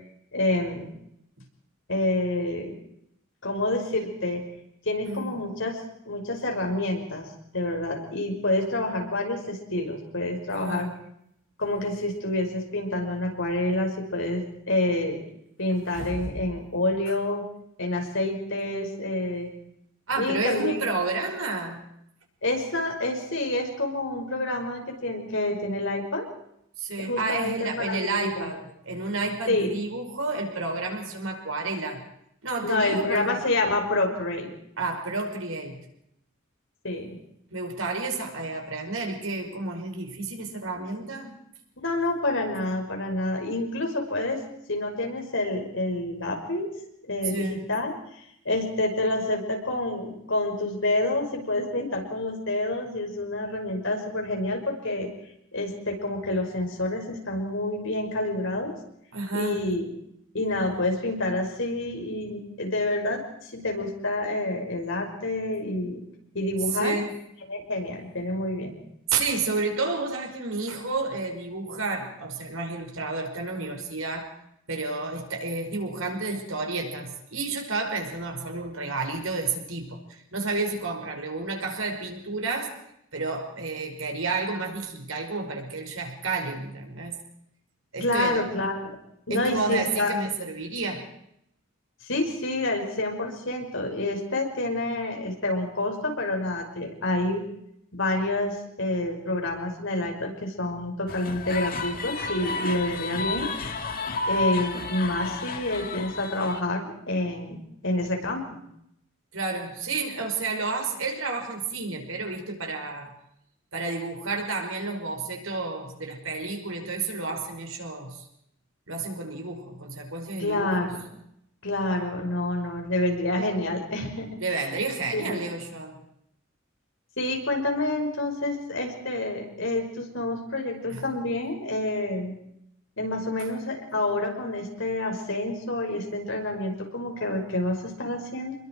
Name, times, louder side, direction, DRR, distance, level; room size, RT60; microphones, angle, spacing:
voice 1, 0.3-0.9 1.9-2.8 3.4-4.4 4.9-7.3 7.5-10.9 11.6-15.2 15.6-17.5 17.8-19.5 20.2-20.8 22.4-26.3 27.0-28.5 29.5-29.8 32.6-34.5 36.8-37.1 41.8-44.4 44.7-46.7 47.0-55.1 55.5-58.7 59.3-59.9 60.3-66.0 66.3-67.0 67.5-68.8 88.0-89.0 89.3-90.1 92.0-97.4 97.9-103.5 104.3-108.6 120.4-121.0 121.6-124.4 125.1-125.4 127.2-132.3 133.0-138.6, left 2 dB, 70° left, 2 dB, 5.8 m, -28 dB
voice 2, 10.5-10.9 20.1-21.8 26.8-32.0 32.4-33.4 34.8-35.8 37.5-41.4 47.2-47.6 59.1-59.7 66.7-67.1 69.1-74.4 74.7-82.8 83.1-87.2 87.9-88.5 89.3-91.1 109.3-113.1 113.7-118.2 118.9-120.9 124.4-126.0 130.9-131.0 133.4-133.5, right 3 dB, 85° right, 3 dB, 5.6 m, -31 dB
sound 1, 15.7-16.6 16.9-17.0, equal, 70° right, 6.8 m, -37 dB
sound 2, 101.1-106.6, left 3 dB, 45° left, 2.0 m, -31 dB
27.5 x 22.0 x 4.7 m, 0.75 s
head